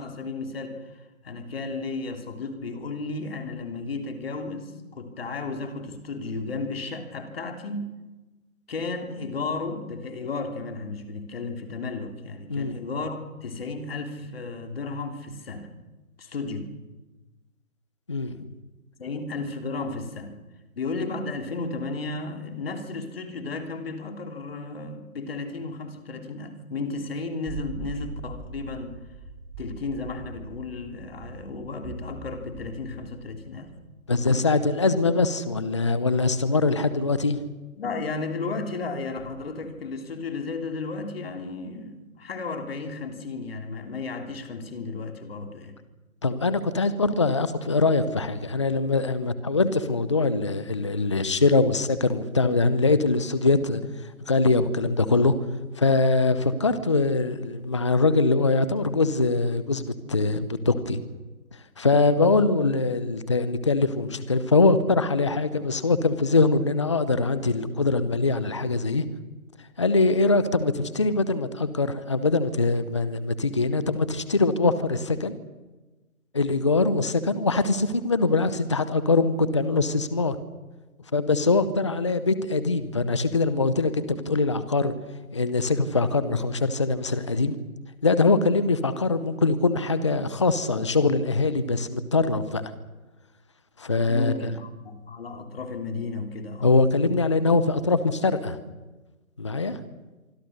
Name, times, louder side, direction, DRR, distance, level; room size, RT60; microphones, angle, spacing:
voice 1, 0.0-7.9 8.7-15.7 16.2-16.7 19.0-20.4 20.8-28.9 29.6-33.7 37.8-45.7 94.1-96.7, left 3 dB, 40° left, 5 dB, 3.2 m, -34 dB
voice 2, 18.1-18.5 34.1-37.4 46.2-55.4 55.7-61.0 61.8-69.0 69.8-75.4 76.3-80.4 81.1-84.9 85.3-87.6 88.0-92.7 93.8-94.5 96.6-98.6 99.4-99.8, left 3 dB, 20° left, 14 dB, 0.7 m, -23 dB
sound 1, 27.4-34.2 36.2-36.3 39.2-39.4, right 3 dB, 20° right, 7.4 m, -41 dB
25.0 x 25.0 x 6.5 m, 1.2 s
figure-of-eight pair, 160°, 43 cm